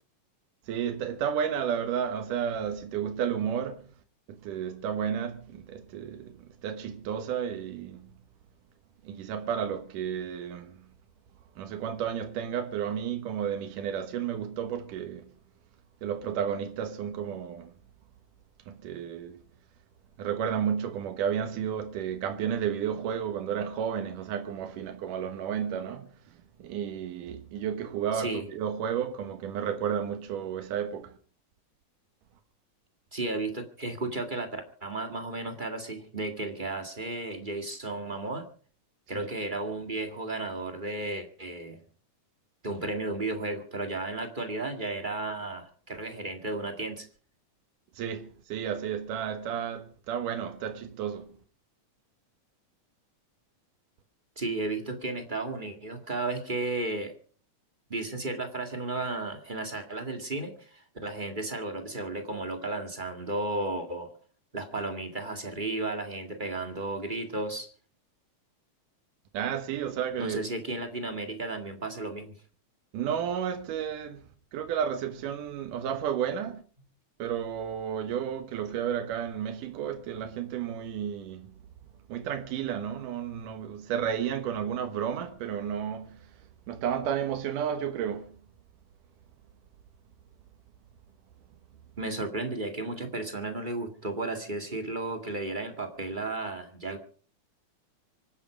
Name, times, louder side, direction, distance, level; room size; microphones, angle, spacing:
voice 1, 0.7-3.9 4.3-8.1 9.0-10.9 11.6-15.3 16.0-17.7 18.7-19.4 20.2-26.1 26.6-31.1 39.1-39.3 48.0-51.4 69.3-70.5 72.9-76.6 77.2-81.5 82.1-86.3 86.7-88.4, right 8 dB, 90° right, 2.9 m, -32 dB
voice 2, 28.1-28.4 33.1-38.4 39.1-41.8 42.6-47.1 54.3-57.1 57.9-64.1 64.5-67.7 70.2-72.3 92.0-97.0, right 2 dB, 20° right, 1.6 m, -34 dB
25.0 x 9.8 x 5.1 m
omnidirectional pair, 3.6 m